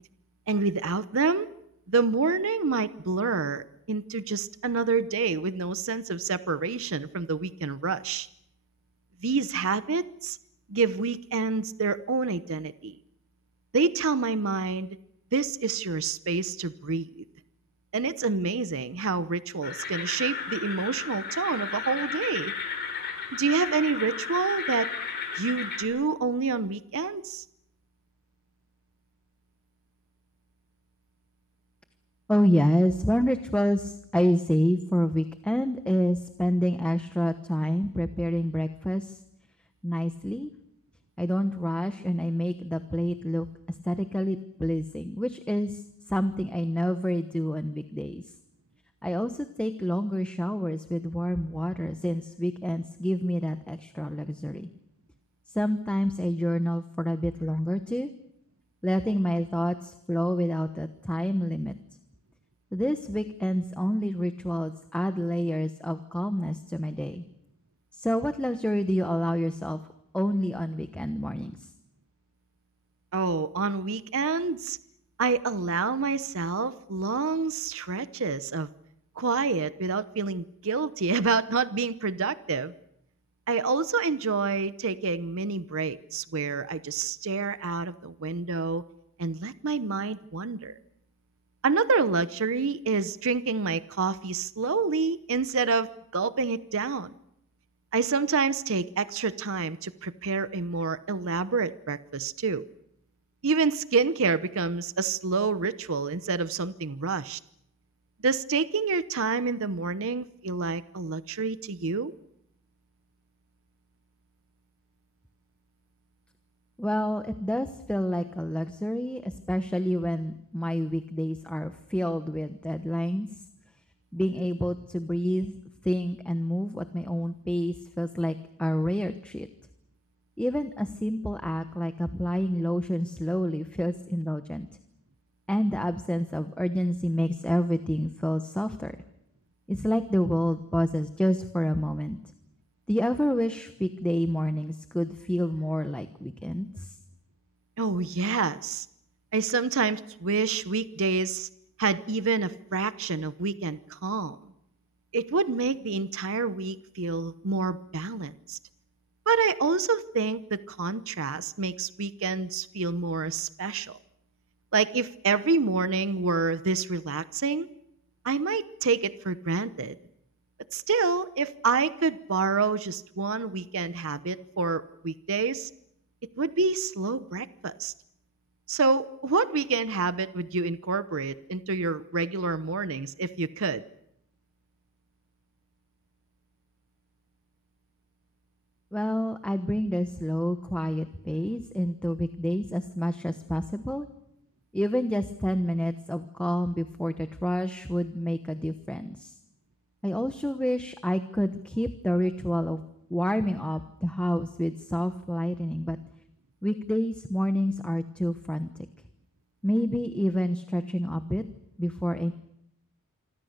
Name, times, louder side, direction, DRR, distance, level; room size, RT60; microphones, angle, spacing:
voice 1, 0.5-1.5 1.9-8.3 9.2-10.4 10.7-13.0 13.7-14.9 15.3-17.2 17.9-22.5 23.3-24.9 25.4-27.4 73.1-74.8 75.2-78.7 79.2-82.7 83.5-88.8 89.2-90.8 91.6-97.1 97.9-102.6 103.4-107.4 108.2-112.1 147.8-148.9 149.3-151.5 151.8-154.4 155.1-158.6 159.3-163.9 164.7-167.7 168.2-169.9 170.7-175.7 176.4-177.9 178.7-183.8, right 4 dB, 65° right, 14 dB, 0.9 m, -27 dB
sound 1, 19.6-25.8, left 6 dB, 45° left, 5.7 m, -34 dB
voice 2, 32.3-39.2 39.8-40.5 41.2-43.5 43.8-45.8 46.1-48.3 49.0-54.7 55.5-58.1 58.8-61.7 62.7-67.2 67.9-69.8 70.1-71.7 116.8-123.3 124.1-125.6 125.8-129.5 130.4-134.7 135.5-138.9 139.7-142.2 142.9-146.9 188.9-194.1 194.7-199.3 200.0-202.8 203.1-206.0 206.6-208.7 209.6-211.4 211.8-212.3, equal, 5° left, 8 dB, 1.1 m, -28 dB
27.5 x 25.0 x 6.7 m, 0.76 s
head